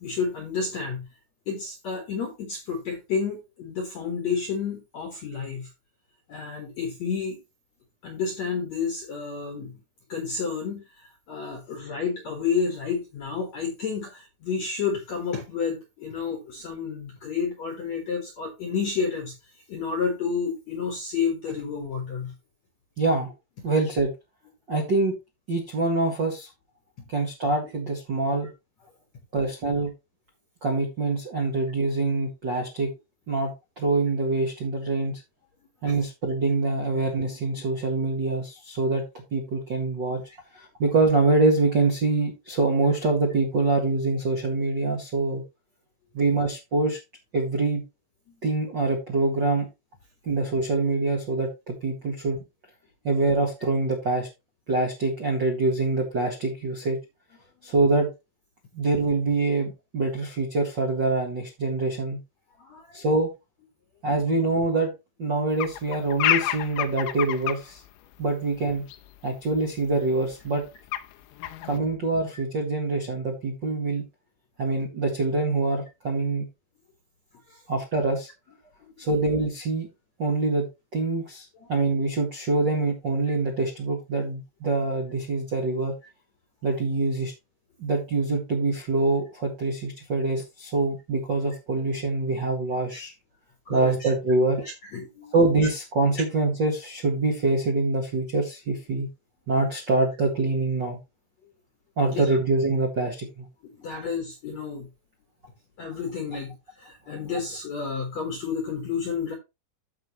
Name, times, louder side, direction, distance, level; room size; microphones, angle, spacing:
voice 1, 0.0-1.1 1.5-5.7 6.3-7.4 8.0-9.8 10.1-22.3 27.0-27.1 35.8-35.9 48.3-48.4 62.6-63.0 72.3-72.4 73.7-73.8 77.5-77.6 78.8-79.0 81.6-81.7 93.6-94.1 94.6-95.3 102.1-102.4 103.7-104.9 105.8-109.3, left 5 dB, 65° left, 1.8 m, -31 dB
voice 2, 23.0-23.3 23.6-24.1 24.7-25.1 25.5-26.5 27.1-28.5 29.3-29.9 30.6-32.9 33.3-33.5 33.8-35.2 35.8-39.0 39.3-40.2 40.5-45.4 46.1-47.0 47.3-47.8 48.4-49.6 50.2-52.4 53.0-54.3 54.7-57.0 57.6-58.1 58.7-62.2 62.9-63.3 64.0-64.9 65.2-67.8 68.2-68.8 69.2-70.6 71.6-74.0 74.6-76.4 77.7-78.3 79.0-79.9 80.2-80.6 80.9-85.9 86.6-87.3 87.8-93.1 93.7-94.6 95.3-99.1 99.5-101.0 102.0-103.5, right 3 dB, 75° right, 1.0 m, -25 dB
sound 1, 65.6-67.6 68.9-69.0 69.5-69.6 69.9-70.0 70.3-71.1 71.4-71.8, left 14 dB, 90° left, 3.0 m, -27 dB
14.5 x 4.9 x 3.0 m
omnidirectional pair, 5.3 m